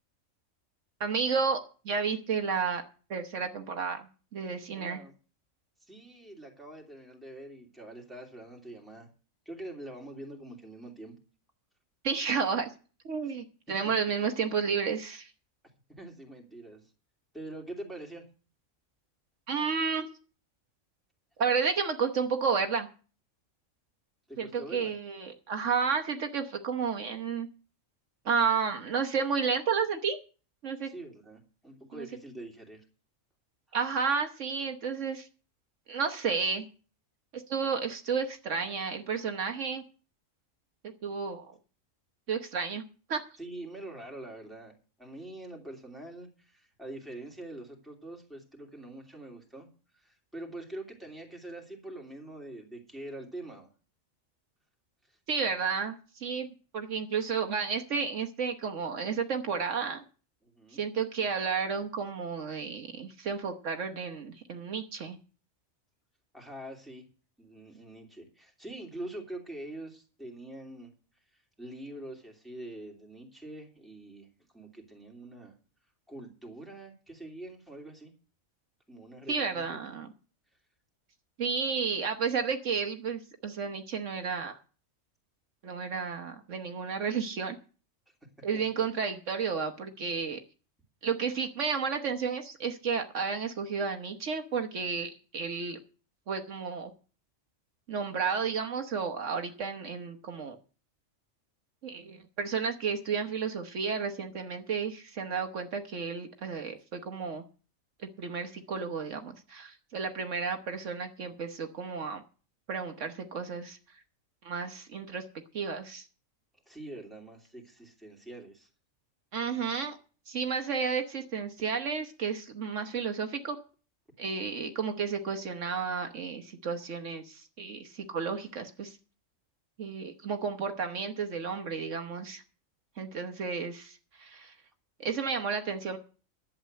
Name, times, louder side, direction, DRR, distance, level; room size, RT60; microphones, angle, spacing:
voice 1, 1.0-1.6 1.8-2.8 3.1-5.0 12.0-12.7 13.0-15.3 19.5-20.1 21.4-22.9 24.4-27.5 28.2-30.2 30.6-30.9 31.9-32.1 33.7-35.3 35.9-36.7 37.3-39.8 41.0-41.5 42.3-42.8 43.1-43.2 55.3-60.0 60.7-65.2 79.3-80.1 81.4-84.6 85.6-87.6 88.4-90.4 91.0-95.8 96.3-96.9 97.9-100.6 101.8-107.4 108.2-112.2 112.7-113.8 114.4-115.2 115.5-116.1 119.3-120.0 120.3-123.6 124.2-129.0 129.8-132.4 133.0-134.5 135.0-136.0, right 5 dB, 70° right, 5 dB, 1.4 m, -32 dB
voice 2, 4.8-5.1 5.8-9.1 9.4-11.1 13.2-13.3 15.9-16.9 17.3-18.3 24.3-25.0 30.8-32.8 43.4-44.7 45.0-49.7 49.9-53.7 55.1-55.2 60.4-60.8 66.3-67.0 67.4-70.9 71.3-74.3 74.5-75.5 76.1-78.1 78.9-79.8 88.5-88.6 116.7-118.7, right 1 dB, ahead, 0 dB, 2.8 m, -44 dB
11.5 x 7.5 x 7.7 m, 0.37 s
omnidirectional pair, 1.3 m